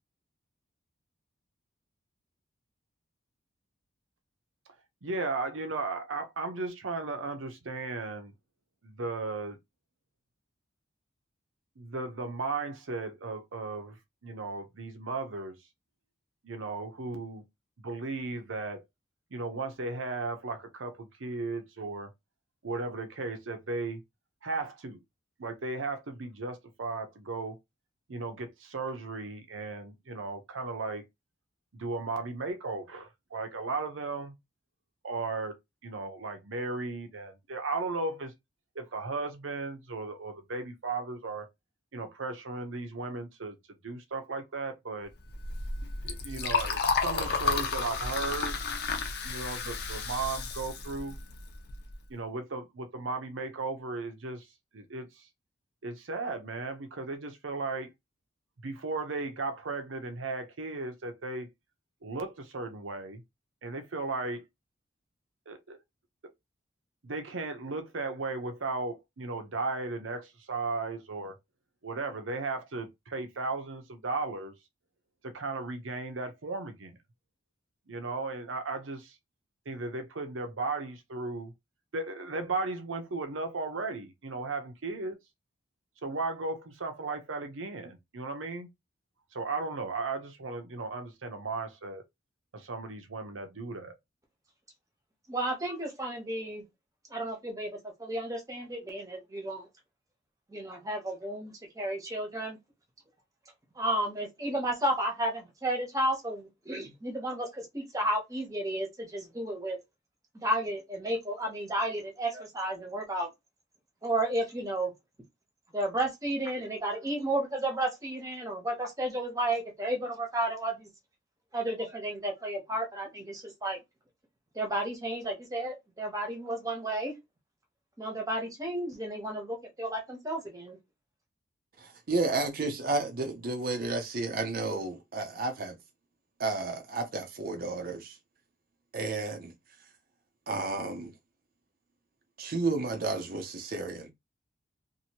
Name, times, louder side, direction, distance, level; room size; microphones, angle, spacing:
voice 1, 5.0-8.3 8.8-9.6 11.8-14.0 14.2-15.5 16.4-17.4 17.8-18.8 19.3-22.1 22.6-24.0 24.4-25.0 25.4-27.6 28.1-31.0 31.7-34.3 35.0-35.5 35.8-38.3 38.7-41.5 41.9-43.5 43.8-45.1 46.0-48.6 49.2-51.2 52.1-54.5 54.7-55.2 55.8-57.9 58.6-61.5 62.0-63.2 63.6-64.4 65.5-65.8 67.0-71.3 71.8-74.5 75.2-77.0 77.9-79.1 79.7-81.5 81.9-85.2 86.0-88.7 89.3-92.0 92.5-93.9, right 3 dB, 85° right, 0.8 m, -35 dB
Liquid, 45.2-51.9, left 4 dB, 60° left, 0.7 m, -32 dB
voice 2, 95.3-96.6 97.1-99.7 100.5-102.6 103.7-109.8 110.4-113.3 114.0-114.9 115.7-120.9 121.5-123.8 124.5-127.1 128.0-130.8, right 1 dB, 15° right, 0.9 m, -32 dB
voice 3, 131.8-135.8 136.4-138.2 138.9-139.5 140.5-141.1 142.4-144.1, right 3 dB, 50° right, 0.5 m, -32 dB
2.8 x 2.6 x 2.9 m
head